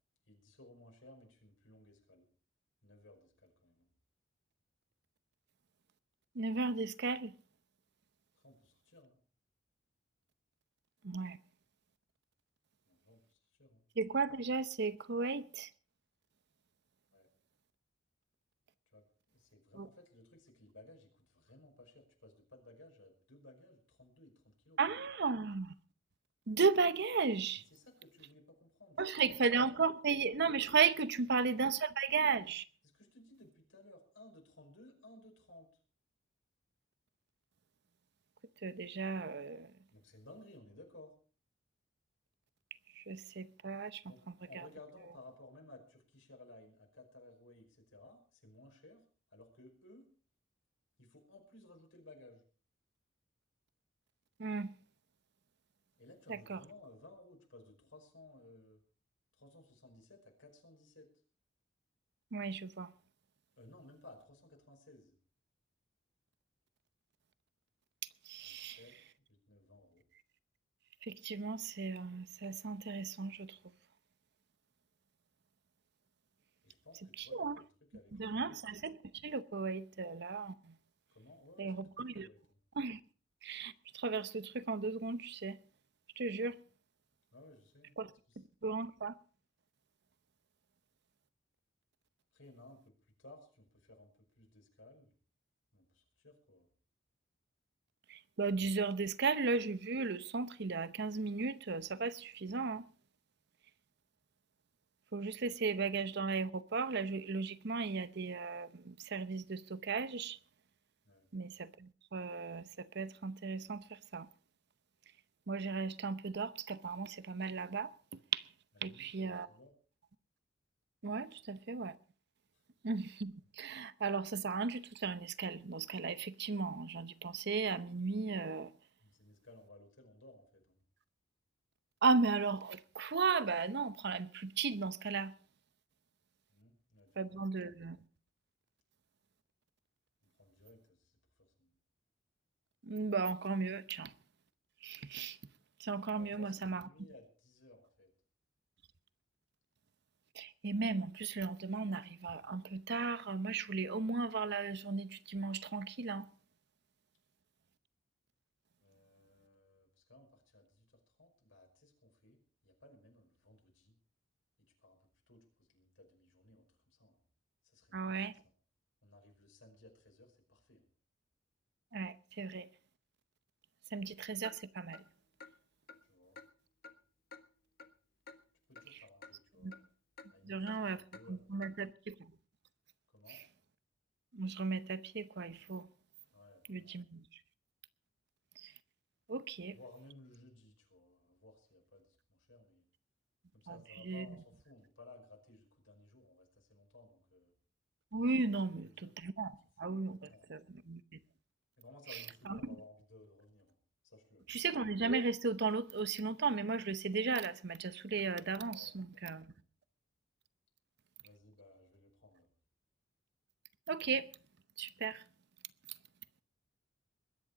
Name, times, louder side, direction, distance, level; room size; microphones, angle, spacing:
voice 1, 0.3-2.3 2.8-3.9 8.3-9.2 12.9-13.8 17.1-17.3 18.9-25.0 27.7-30.0 31.1-31.8 32.9-35.7 39.9-41.2 44.1-49.0 49.3-50.1 51.0-52.4 56.0-58.8 59.3-61.1 63.6-65.2 68.4-69.0 69.3-70.0 76.6-77.7 77.9-78.5 81.1-82.6 87.3-88.0 88.3-88.4 92.3-92.9 93.2-95.1 95.7-96.7 111.0-111.3 118.7-119.7 122.5-122.6 129.0-130.8 136.5-137.4 140.3-141.7 146.2-148.1 158.8-160.9 161.2-164.0 164.8-167.2 167.6-168.2 169.0-170.9 176.0-176.4 178.7-179.9 180.3-181.4 183.1-183.4 186.3-187.0 189.7-192.8 193.5-197.5 198.5-199.1 200.1-200.5 201.8-203.8 204.0-204.5 208.7-209.5 211.2-212.5, left 2 dB, 80° left, 5.5 m, -59 dB
voice 2, 6.3-7.3 11.0-11.4 14.0-15.7 19.8-19.9 24.8-25.7 26.5-27.6 29.0-32.7 38.6-39.7 42.9-44.0 44.5-44.6 54.4-54.7 56.3-56.6 62.3-62.9 68.2-68.8 71.0-73.6 77.2-77.6 78.1-80.8 81.6-82.3 82.8-83.0 83.4-85.6 86.2-86.6 88.0-88.1 88.4-89.1 98.1-102.8 105.1-110.4 111.3-114.3 115.5-118.5 118.8-119.5 121.0-122.0 122.8-128.7 132.0-135.3 137.2-138.0 142.8-144.1 144.8-145.4 145.8-146.8 150.3-156.3 167.9-168.3 171.9-172.7 173.9-175.0 179.6-179.7 180.4-181.0 181.3-182.3 183.3-183.4 184.3-185.9 186.7-187.3 188.6-188.7 189.3-189.8 193.7-193.8 194.0-194.3 198.1-200.2 200.5-201.0 202.1-202.2 202.5-202.6 204.5-209.5 213.9-214.3 214.8-215.2, right 4 dB, 60° right, 0.8 m, -35 dB
Clock, 174.4-174.6 174.9-175.0 175.4-175.5 175.9-176.0 176.4-176.5 176.8-177.0 177.3-177.4 177.8-177.9 178.3-178.4 178.8-178.9 179.2-179.3 179.7-179.8 180.2-180.3 180.7-180.8 181.1-181.3 181.6-181.7, left 4 dB, 50° left, 1.5 m, -52 dB
21.0 x 10.0 x 5.1 m
head